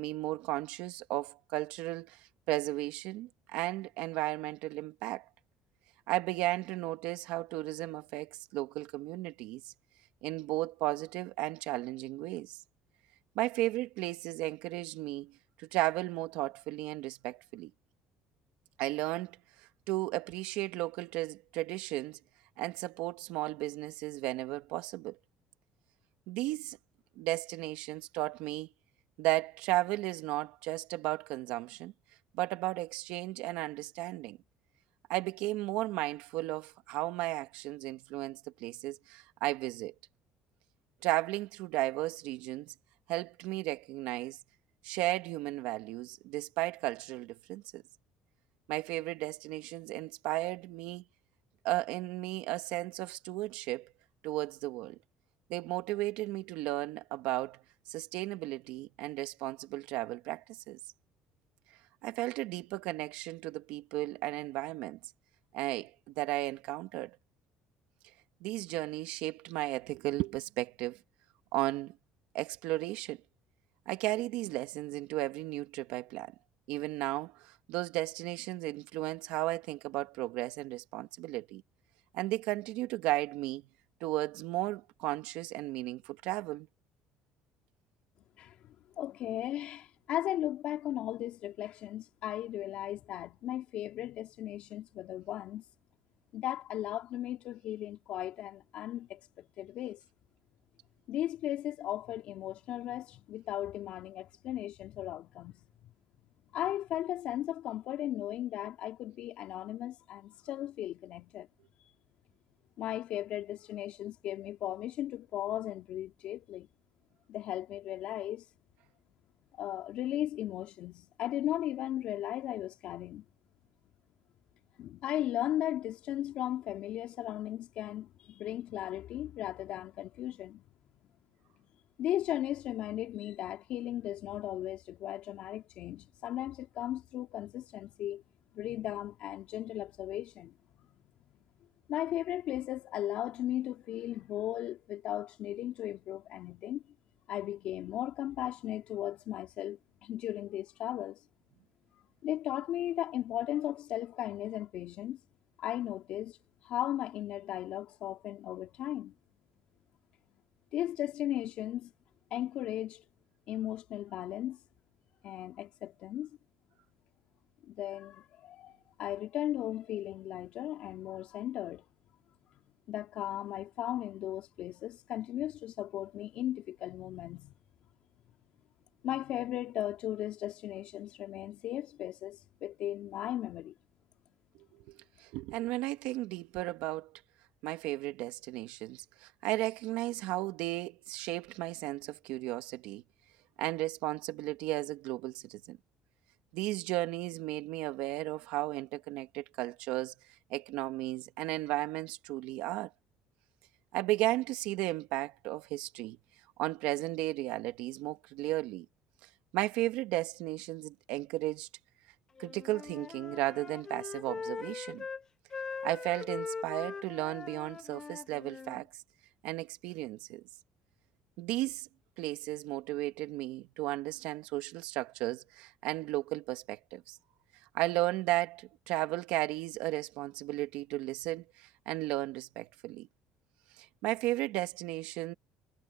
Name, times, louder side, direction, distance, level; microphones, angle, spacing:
voice 1, 0.0-5.2 6.1-9.7 10.2-12.6 13.4-15.3 15.6-17.7 18.8-22.2 22.6-25.2 26.3-26.8 27.2-28.7 29.2-31.9 32.3-34.4 35.1-39.9 41.0-42.7 43.1-44.4 44.8-47.8 48.7-51.0 51.6-53.9 54.2-55.0 55.5-57.6 57.9-60.8 62.0-65.0 65.5-67.2 68.4-71.0 71.5-72.0 72.3-73.2 73.9-76.3 76.7-81.6 82.1-83.6 84.0-86.7 184.9-187.1 187.6-193.0 193.6-195.8 196.5-200.1 200.5-202.9 203.9-206.2 206.6-208.9 209.5-211.7 212.4-215.1 215.8-218.9 219.4-220.4 221.4-221.9 222.2-227.2 227.7-233.1 233.8-235.3, right 17 dB, 80° right, 2.0 m, -34 dB
voice 2, 88.4-88.7 89.0-95.6 96.3-100.0 101.1-105.6 106.5-111.5 112.8-116.7 117.3-118.4 119.6-123.3 124.8-130.6 132.0-138.2 138.5-140.6 141.9-146.8 147.3-151.2 152.2-155.2 155.6-156.4 156.6-159.2 160.7-161.9 162.3-163.0 163.5-164.6 165.2-166.3 167.6-171.8 172.9-177.5 179.0-183.7, left 12 dB, 65° left, 3.3 m, -36 dB
Wind instrument woodwind instrument, 212.4-215.2 215.5-218.8, left 5 dB, 30° left, 1.7 m, -41 dB
supercardioid pair, 95°, 2 cm